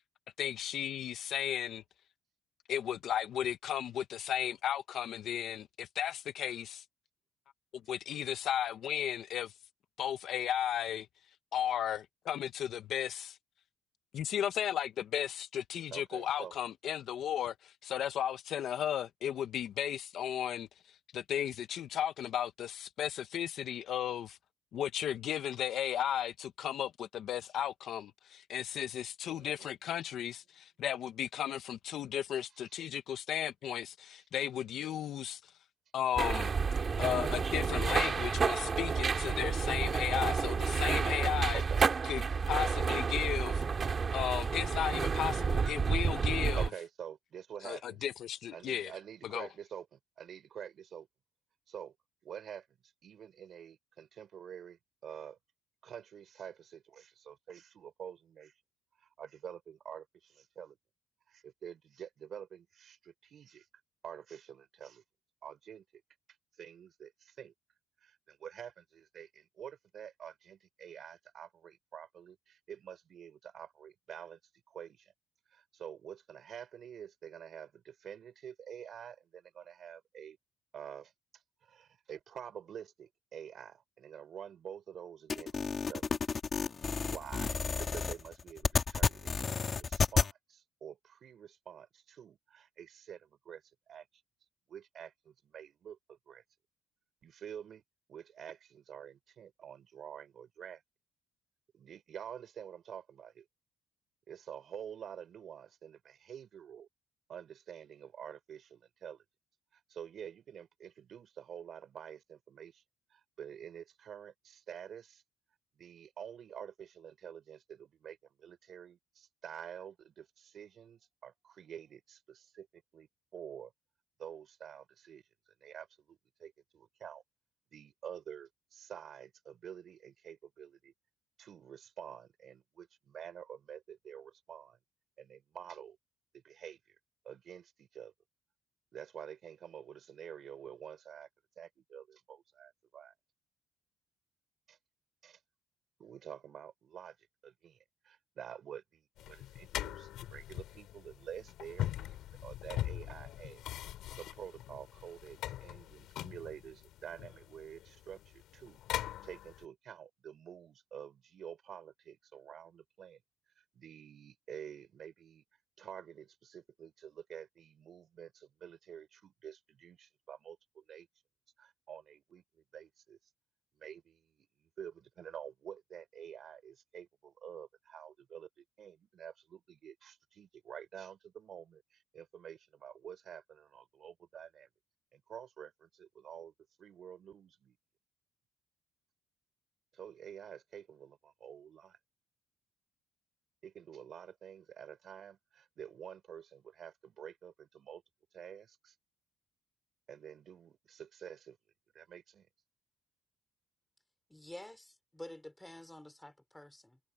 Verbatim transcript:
I think she's saying it would like, would it come with the same outcome? And then if that's the case, would either side win if both A I are coming to the best, you see what I'm saying? Like the best Okay, strategical so outcome in the war. So that's why I was telling her it would be based on the things that you talking about, the specificity of what you're giving the A I to come up with the best outcome. And since it's two different countries that would be coming from two different strategical standpoints, they would use um uh, a different language when speaking to their same A I. So the same A I could possibly give um, it's not even possible. It will give okay, so this what a, a happens. different, str- I need yeah. I need to But go. crack this open. I need to crack this open. So what happens even in a contemporary uh countries type of situation? So say two opposing nations are developing artificial intelligence. If they're de- developing strategic artificial intelligence, agentic things that think, then what happens is that in order for that agentic A I to operate properly, it must be able to operate balanced equation. So what's going to happen is they're going to have a definitive A I, and then they're going to have a uh, a probabilistic A I, and they're going to run both of those against each other. Why? Because they must be able to determine a response or pre-response to a set of aggressive actions. Which actions may look aggressive? You feel me? Which actions are intent on drawing or drafting? Y- y'all understand what I'm talking about here? It's a whole lot of nuance in the behavioral understanding of artificial intelligence. So yeah, you can im- introduce a whole lot of biased information, but in its current status, the only artificial intelligence that will be making military styled decisions are created specifically for those style decisions, and they absolutely take into account the other side's ability and capability to respond and which manner or method they'll respond, and they model the behavior against each other. That's why they can't come up with a scenario where one side could attack each other and both sides survive. We're talking about logic again. Now, what the what is introduced to regular people, unless there is or that A I has some protocol codecs, engines, simulators, and dynamic where it's structured to take into account the moves of geopolitics around the planet, the a maybe targeted specifically to look at the movements of military troop distributions by multiple nations on a weekly basis. Maybe you feel me, depending on what that A I is capable of and how developed it can, you can absolutely get strategic right down to the moment information about what's happening on global dynamics and cross-reference it with all of the free world news media. So A I is capable of a whole lot. It can do a lot of things at a time that one person would have to break up into multiple tasks and then do successively. Does that make sense? Yes, but it depends on the type of person.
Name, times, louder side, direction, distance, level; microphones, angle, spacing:
voice 1, 0.4-1.8 2.7-6.8 7.7-9.5 10.0-11.1 11.5-13.4 14.1-20.7 21.1-24.4 24.7-35.4 35.9-36.5 37.0-41.6 42.0-42.2 42.5-43.6 44.1-46.7 47.6-48.9 49.2-49.5, left 10 dB, 60° left, 1.3 m, -35 dB
voice 2, 15.9-16.5 29.2-29.7 41.5-41.9 46.6-48.1 48.5-51.1 51.7-51.9 52.2-55.4 55.8-58.5 59.0-60.8 61.3-63.7 64.0-65.0 65.4-66.0 66.6-67.5 68.0-74.4 74.7-75.1 75.5-80.4 80.7-81.1 81.6-86.0 87.0-94.1 94.7-96.4 97.2-97.8 98.1-100.8 101.7-103.5 104.3-106.9 107.3-109.2 109.9-112.8 113.1-115.2 115.8-122.7 122.9-123.7 124.2-125.2 125.6-127.2 127.7-130.9 131.4-134.8 135.2-136.0 136.3-137.0 137.2-138.1 138.9-141.3 141.6-143.1 144.7-144.8 145.2-145.4 146.0-147.2 147.4-147.8 148.0-153.6 154.1-163.2 163.8-165.4 165.8-171.1 171.6-172.4 172.7-173.2 173.8-181.8 182.1-184.7 185.1-186.5 186.8-187.8 189.9-192.0 193.6-198.0 198.3-198.9 200.1-201.6 201.9-202.5, right 8 dB, 50° right, 5.5 m, -48 dB
sound 1, 36.2-46.7, right 5 dB, 35° right, 2.9 m, -30 dB
sound 2, 85.3-90.3, left 5 dB, 35° left, 2.0 m, -31 dB
sound 3, 149.2-159.6, left 13 dB, 85° left, 3.2 m, -42 dB
voice 3, 204.3-207.0, left 1 dB, 5° left, 4.0 m, -50 dB
cardioid pair, 130°, 0 cm